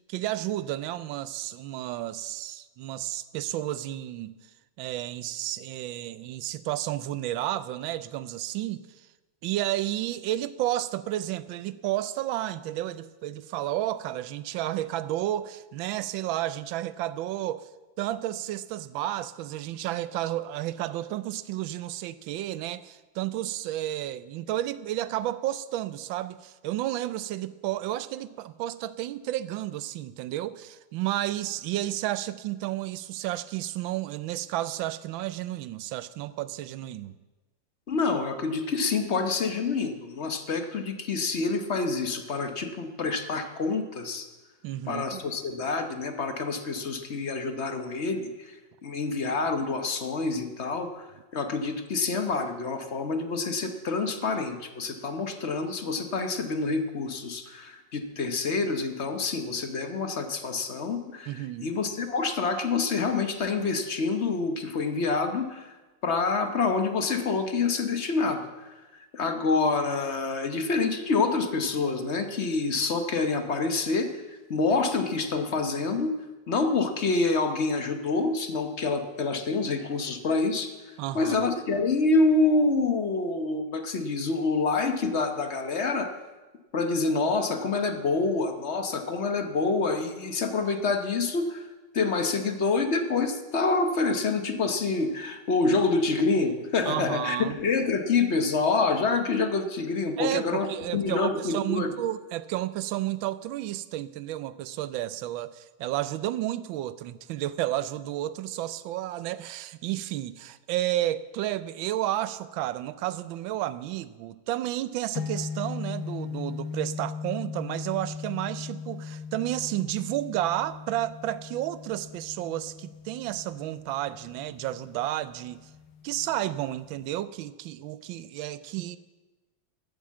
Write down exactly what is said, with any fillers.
que ele ajuda, né? Umas, umas, umas pessoas em, é, em, é, em situação vulnerável, né? Digamos assim. E aí ele posta, por exemplo, ele posta lá, entendeu? Ele, ele fala, ó, cara, a gente arrecadou, né? Sei lá, a gente arrecadou tantas cestas básicas, a gente arrecadou, arrecadou tantos quilos de não sei o quê, né? Tantos. É... Então ele, ele acaba postando, sabe? Eu não lembro se ele. Po... Eu acho que ele posta até entregando, assim, entendeu? Mas. E aí você acha que então isso. Você acha que isso não. Nesse caso, você acha que não é genuíno? Você acha que não pode ser genuíno? Não, eu acredito que sim, pode ser genuíno. No aspecto de que se ele faz isso para, tipo, prestar contas. Uhum. Para a sociedade, né, para aquelas pessoas que ajudaram ele, enviaram doações e tal, eu acredito que sim é válido. É uma forma de você ser transparente. Você está mostrando, se você está recebendo recursos de terceiros, então sim, você deve uma satisfação uhum. e você mostrar que você realmente está investindo o que foi enviado para onde você falou que ia ser destinado. Agora, é diferente de outras pessoas, né, que só querem aparecer, mostram o que estão fazendo, não porque alguém ajudou, senão porque ela, elas têm os recursos para isso, uhum. mas elas querem o, como é que se diz, o like da, da galera para dizer, nossa, como ela é boa, nossa, como ela é boa, e, e se aproveitar disso, ter mais seguidor e depois tá oferecendo, tipo assim, o jogo do tigrinho. Uhum. Entra aqui, pessoal, ó, joga aqui o jogo do tigrinho. Porque é, agora porque, é, porque é, uma pessoa muito, é porque é uma pessoa muito altruísta, entendeu? Uma pessoa dessa, ela, ela ajuda muito o outro, entendeu? Ela ajuda o outro só se for, né? Enfim, é, Kleber, eu acho, cara, no caso do meu amigo, também tem essa questão, né, do, do, do prestar conta, mas eu acho que é mais, tipo, também assim, divulgar para que outros outras pessoas que têm essa vontade, né, de ajudar, de, que saibam, entendeu? Que, que, o que é que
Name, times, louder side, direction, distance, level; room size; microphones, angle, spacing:
voice 1, 0.1-4.3 4.8-8.8 9.4-17.7 18.0-37.1 44.6-45.2 61.3-61.7 81.0-81.5 96.9-97.6 100.2-125.6 126.0-129.0, right 14 dB, 80° right, 1.4 m, -32 dB
voice 2, 37.9-44.3 44.9-51.1 51.3-65.8 66.0-68.7 69.1-74.2 74.5-76.2 76.5-80.7 81.1-86.1 86.7-91.7 91.9-100.7 100.9-101.9, left 3 dB, 45° left, 1.0 m, -27 dB
sound 1, 115.1-127.2, left 6 dB, 65° left, 1.2 m, -39 dB
14.0 x 9.2 x 7.4 m
omnidirectional pair, 2.1 m